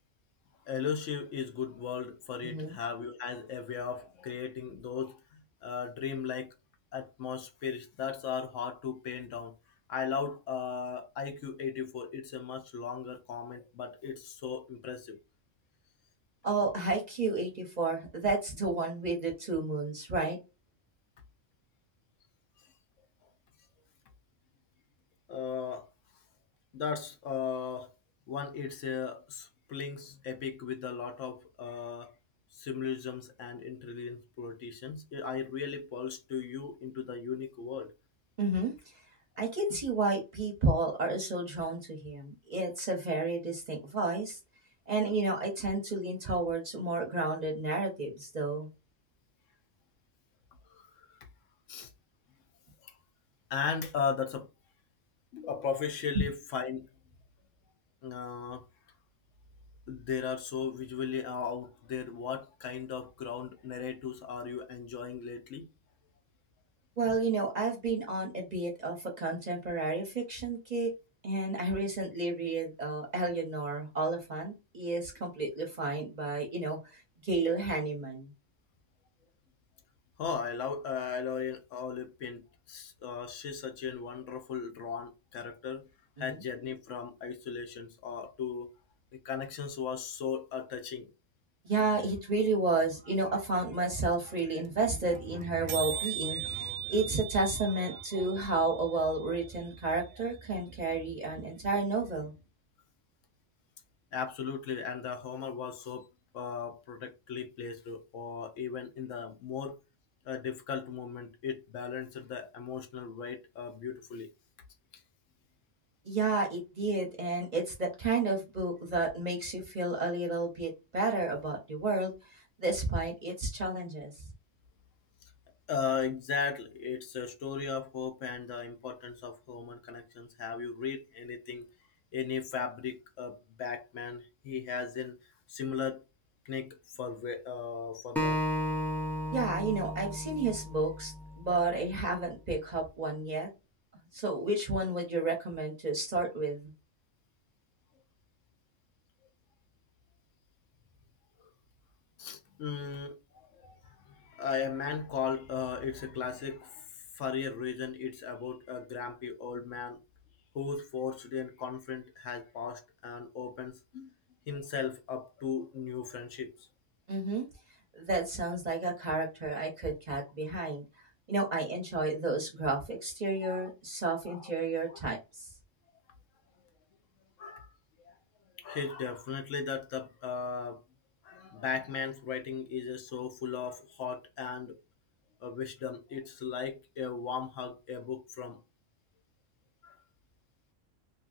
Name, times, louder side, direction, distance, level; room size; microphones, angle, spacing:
voice 1, 0.7-6.5 6.9-9.5 9.9-15.2 25.3-25.9 26.7-27.9 28.3-32.1 32.5-37.9 50.7-51.1 51.7-51.9 52.8-52.9 53.5-54.5 55.3-56.9 58.0-58.6 59.9-65.7 80.2-82.4 82.7-85.9 86.2-88.7 89.1-91.1 104.1-106.1 106.3-109.8 110.2-114.3 114.9-115.0 125.2-125.3 125.7-131.7 132.1-135.2 135.5-136.0 136.4-138.4 152.2-160.0 160.5-164.1 164.5-166.5 173.4-173.7 174.2-174.4 174.9-175.0 177.4-177.7 178.0-178.1 178.6-180.8 181.2-184.8 185.4-188.6 189.8-189.9, left 6 dB, 80° left, 1.0 m, -37 dB
voice 2, 2.4-2.8 16.4-20.4 38.4-38.7 39.4-44.4 44.9-48.7 56.2-56.3 67.0-70.9 71.2-78.3 91.6-102.3 116.0-124.1 139.3-143.5 144.1-146.7 167.1-167.5 168.0-170.8 171.3-175.5, right 3 dB, 45° right, 0.7 m, -31 dB
sound 1, 93.6-93.7 93.9-94.0 94.1-94.4 94.6-94.7 94.9-95.2 95.4-95.5 95.7-99.7, right 10 dB, 85° right, 1.0 m, -39 dB
Acoustic guitar, 138.2-141.4, equal, ahead, 0.4 m, -34 dB
2.7 x 2.7 x 2.4 m
omnidirectional pair, 1.3 m